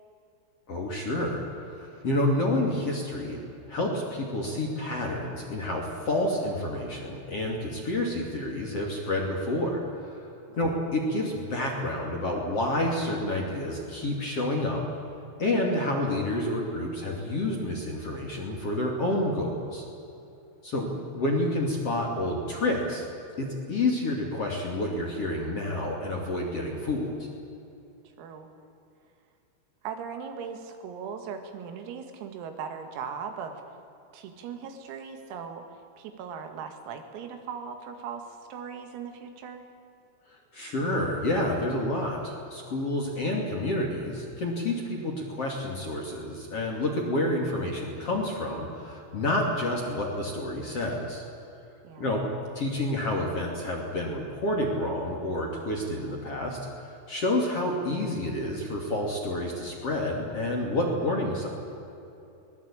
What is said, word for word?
Oh, sure. You know, knowing history helps people see patterns in how false information and conspiracy theories have spread before. You know, it gives background about why certain ideas keep showing up and how leaders or groups have used misinformation for their own goals. So when you can spot old tricks, it's easier to question what you're hearing now and avoid getting fooled. True. Are there any ways schools or communities can do a better job of teaching history so people are less likely to fall for false stories in the future? Sure, yeah, there's a lot. Schools and communities can teach people to question sources and look at where information comes from, not just what the story says. You Yeah. know, teaching how events have been reported wrong or twisted in the past shows how easy it is for false stories to spread and what warning signs.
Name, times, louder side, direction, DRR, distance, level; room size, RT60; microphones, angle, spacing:
voice 1, 0.7-3.4 3.7-10.2 10.6-14.8 15.4-19.8 20.6-20.9 21.1-23.1 23.4-27.1 40.5-51.2 52.0-52.2 52.5-61.5, left 1 dB, 40° left, -1 dB, 2.7 m, -29 dB
voice 2, 28.2-28.5 29.8-33.6 34.1-35.7 36.0-39.7 51.8-52.1, right 6 dB, 85° right, 6 dB, 4.7 m, -39 dB
22.5 x 20.5 x 8.7 m, 2.8 s
omnidirectional pair, 6.0 m